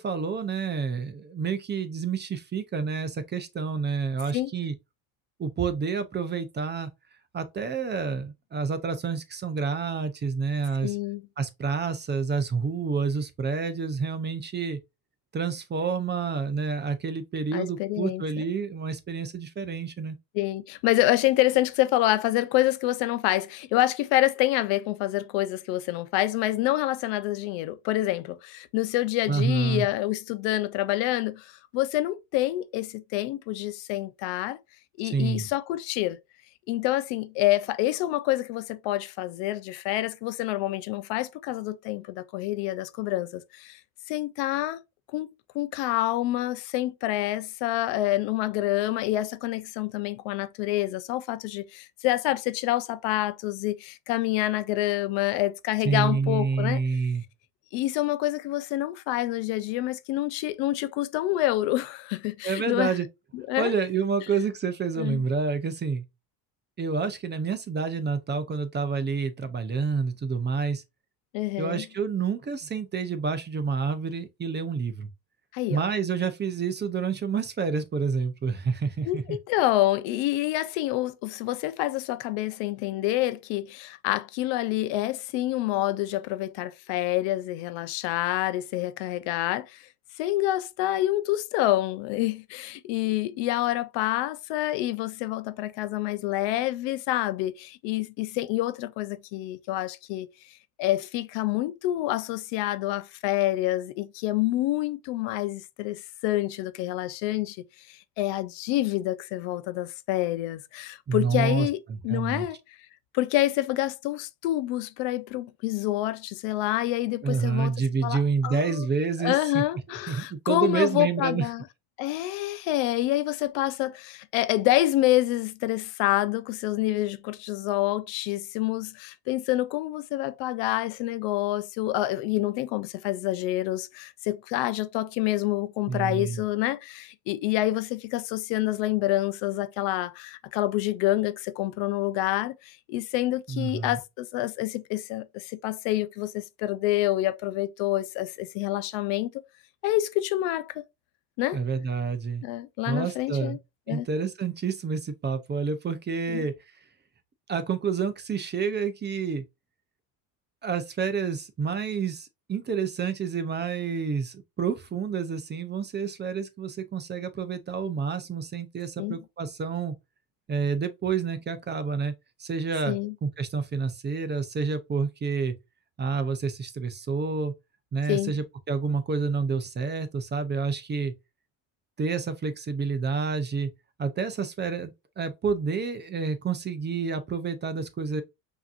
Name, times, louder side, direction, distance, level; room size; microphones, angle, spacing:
voice 1, 0.0-4.7 5.4-6.9 7.3-11.0 11.4-14.8 15.3-20.2 29.3-29.9 35.0-35.5 55.8-57.2 62.4-63.1 63.6-66.0 66.8-70.8 71.6-75.1 75.7-79.4 111.1-112.5 117.2-119.6 120.1-121.5 135.9-136.4 143.5-144.0 151.5-152.4 152.9-153.6 153.9-156.5 157.5-159.4 160.6-169.9 170.5-172.1 172.4-175.6 176.0-177.5 177.9-181.1 182.0-183.7 184.0-188.2, right 5 dB, 20° right, 0.6 m, -28 dB
voice 2, 10.8-11.3 17.5-18.4 20.3-34.6 35.0-36.2 36.7-43.8 44.1-44.8 45.1-45.3 45.5-56.8 57.7-62.9 63.3-63.7 65.0-65.2 71.3-71.8 75.5-75.9 79.1-89.8 90.2-100.3 100.8-107.6 107.9-112.6 113.1-117.7 118.0-118.9 119.2-121.6 122.0-149.4 149.8-150.9 151.4-151.6 152.4-153.6 153.9-154.1 156.3-156.4 169.0-169.2 172.9-173.1 178.1-178.4, left 15 dB, 70° left, 0.7 m, -27 dB
5.7 x 2.9 x 2.5 m
supercardioid pair, 105°, 47 cm